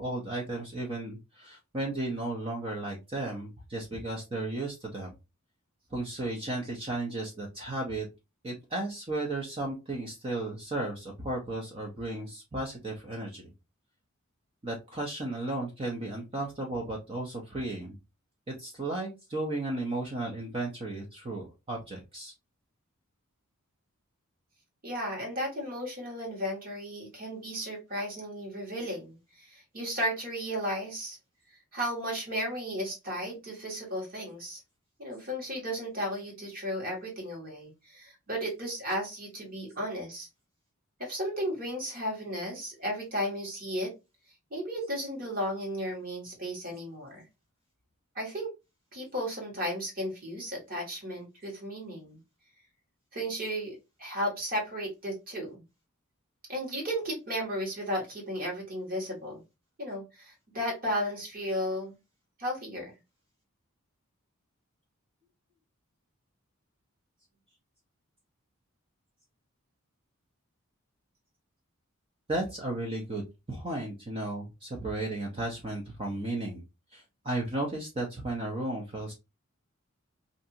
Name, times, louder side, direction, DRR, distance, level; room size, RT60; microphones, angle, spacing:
voice 1, 0.0-5.1 5.9-8.1 8.4-13.5 14.6-18.0 18.5-22.3 72.3-76.6 76.9-79.1, right 2 dB, 25° right, 0 dB, 0.6 m, -34 dB
voice 2, 24.8-31.2 31.7-34.6 35.0-40.3 41.0-43.9 44.5-47.2 48.1-48.5 48.9-52.2 53.1-55.6 56.5-59.4 59.8-61.9 62.4-62.9, equal, 40° right, -1 dB, 1.3 m, -34 dB
2.6 x 2.4 x 2.7 m, 0.25 s
head